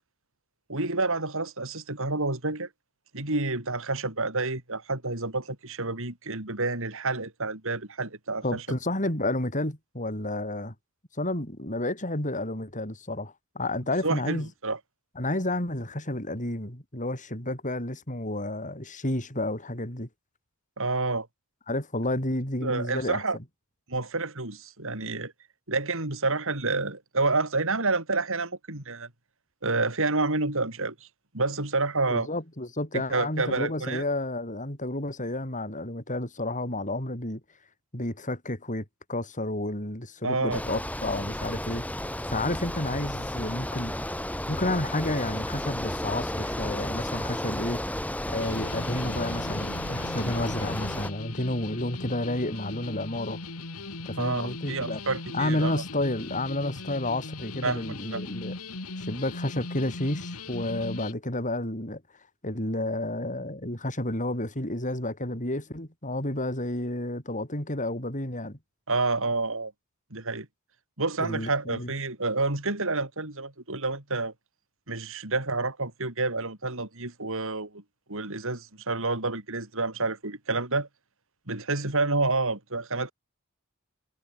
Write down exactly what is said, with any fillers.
ويجي بقى بعد خلاص تأسست كهرباء وسباكة، يجي بتاع الخشب بقى ده ايه، حد هيظبط لك الشبابيك، البيبان، الحلق بتاع الباب، الحلق بتاع طب الخشب. تنصحني بألوميتال ولا؟ بس انا ما بقتش احب الألوميتال الصراحة. ع- انت بس عارف هو انا حلو عايز بصراحة. انا عايز اعمل الخشب القديم اللي هو الشباك بقى اللي اسمه آه، الشيش بقى والحاجات دي. اه. عارف والله دي دي آه، هي بالنسبة لي بصراحة احسن. موفرة فلوس يعني. لكن بصراحة ال- هو أص- أي نعم الألمتال أحيانا ممكن آه، في أنواع منه بتبقى مش قوي. بس بصراحة بالظبط بالظبط، يعني أنا ك- عندي تجربة كبلكونات. سيئة. عندي تجربة سيئة مع الألوميتال الصراحة، ومع العمر بي بيتفكك ويتكسر والسلوك اه. بتتقطع ومش عارف ايه. فعارف انت، انا عايز ممكن ممكن اعمل حاجة يعني خشب بس عصري شوية، يعني مثلا خشب ايه، آه يبقى دهانه بقى مثلا دهان ازرق، مثلا ادينه لون كده رايق مع لون العمارة. انت فاهم اه قصدي؟ في يبقى أفكار اعمل كتير انا اه. ستايل اعمل انا ستايل عصري كده فاهمك لل... فاهم. لل- للشباك، خشب كده شيش، وبعد كده بقى ال... ال... الخشب اللي هو بيبقى فيه الازاز بقى كده بيقفل، هو بيبقى زي طبقتين كده او بابين يعني. اه اه اه دي حقيقة. بص عندك ال... حق في آه، مشكلة الألمتال زي ما أنت بتقول. لو أنت مش دافع رقم فيه وجايب ألوميتال نظيف و... و- والإزاز مش عارف اللي هو الدبل جليزد بقى مش عارف والكلام ده، بتحس فعلا إن هو اه بتبقى خامات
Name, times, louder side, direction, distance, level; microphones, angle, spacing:
voice 1, 0.7-2.7 3.1-8.7 14.0-14.8 20.8-21.3 22.6-23.4 23.9-25.3 25.7-29.1 29.6-31.1 31.3-32.3 32.9-34.0 40.2-40.6 54.2-55.8 57.6-58.2 68.9-69.7 70.1-70.5 71.0-74.3 74.9-77.8 78.1-80.9 81.5-83.1, right 3 dB, 65° right, 5.0 m, -29 dB
voice 2, 8.4-10.7 11.2-14.5 15.2-20.1 21.7-23.2 32.1-37.4 37.9-41.8 42.3-43.9 44.5-47.8 48.3-53.4 54.1-55.0 55.3-58.5 59.0-62.0 62.4-68.6 71.2-71.9, left 1 dB, 35° left, 7.1 m, -31 dB
Bicycle, 40.5-51.1, left 1 dB, 5° left, 2.3 m, -33 dB
sound 1, 48.4-61.1, left 3 dB, 85° left, 2.5 m, -39 dB
head